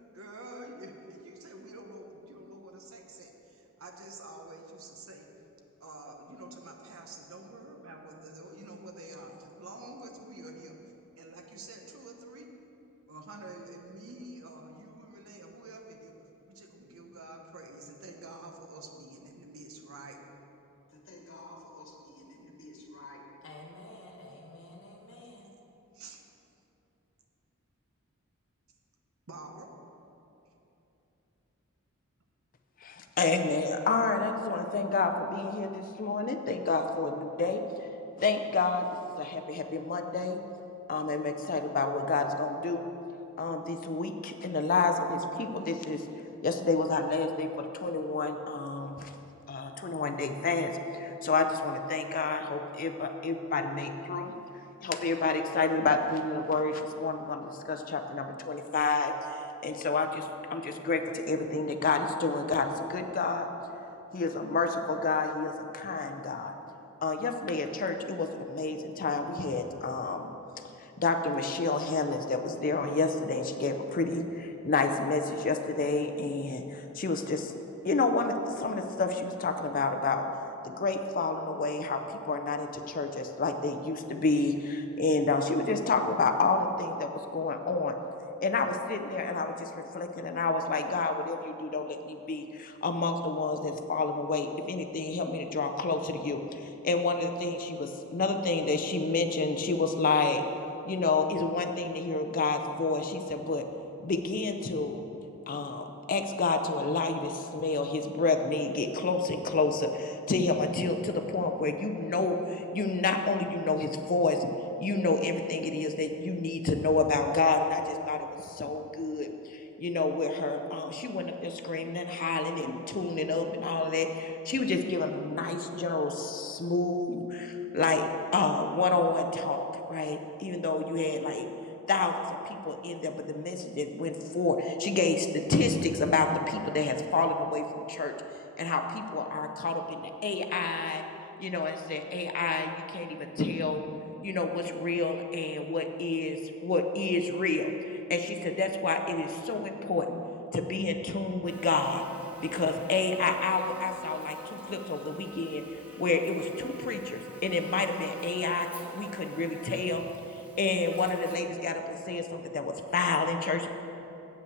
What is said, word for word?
Girl, you, you say we don't know, you don't know what a sex is. I just always used to say, uh, you know, to my pastor, don't worry about whether, you know, whether they are, long as we are here. And like you said, two or three, or hundred, me, or you, Renee, or whoever here, we just gonna give God praise and thank God for us being in the midst, right? And thank God for us being in the midst, right? Amen, amen, amen. Barbara? Amen. All right, I just want to thank God for being here this morning. Thank God for a new day. Thank God this is a happy, happy Monday. Um, I'm excited about what God is going to do um, this week in the lives of His people. This is yesterday was our last day for the twenty-one um, uh, twenty-one day fast. So I just want to thank God. Hope everybody, everybody made it through. Hope everybody excited about reading the Word. This morning we're going to discuss chapter number twenty-five. And so I just, I'm just grateful to everything that God is doing. God is a good God. He is a merciful God. He is a kind God. Uh, yesterday at church, it was an amazing time. We had um, Doctor Michelle Hamlins that was there on yesterday. She gave a pretty nice message yesterday. And she was just, you know, one of the, some of the stuff she was talking about, about the great falling away, how people are not into churches like they used to be. And uh, she was just talking about all the things that was going on. And I was sitting there and I was just reflecting and I was like, God, whatever you do, don't let me be amongst the ones that's falling away. If anything, help me to draw closer to you. And one of the things she was, another thing that she mentioned, she was like, you know, it's one thing to hear God's voice. She said, but begin to um, ask God to allow you to smell His breath, mean get closer and closer to Him until to the point where you know, you not only you know His voice, you know everything it is that you need to know about God. And I just thought it was so good, you know, with her. Um, she went up there screaming and hollering and tuning up and all of that. She was just giving a nice, general, smooth, like uh, one-on-one talk, right? Even though you had like thousands of people in there, but the message that went forth, she gave statistics about the people that has fallen away from church and how people are caught up in the A I, you know, and said A I, you can't even tell, you know, what's real and what is what is real. And she said that's why it is so important to be in tune with God, because A I, I, I saw like two clips over the weekend where it was two preachers and it might have been A I, we couldn't really tell. And one of the ladies got up and said something that was foul in church.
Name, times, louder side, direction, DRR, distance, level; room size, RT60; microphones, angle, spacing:
voice 1, 0.1-5.3 5.8-10.8 11.2-12.5 13.1-16.1 16.5-20.2 25.9-26.2 29.3-29.7, right 2 dB, 80° right, 3 dB, 1.0 m, -47 dB
voice 2, 20.9-25.5, left 2 dB, 65° left, 0 dB, 1.5 m, -50 dB
voice 3, 32.8-37.9 38.2-40.4 40.9-42.9 43.4-46.1 46.4-49.1 49.5-63.5 64.1-66.6 67.0-70.3 70.8-77.5 77.8-80.3 80.6-88.0 88.4-100.4 100.8-103.7 104.0-105.0 105.5-114.5 114.8-128.1 128.3-131.5 131.9-141.0 141.4-143.8 144.2-150.2 150.5-152.0 152.4-163.7, left 3 dB, 40° left, 7 dB, 0.5 m, -29 dB
Buzz, 151.4-161.4, right 1 dB, 5° right, 0.7 m, -47 dB
8.2 x 5.6 x 7.6 m, 2.9 s
head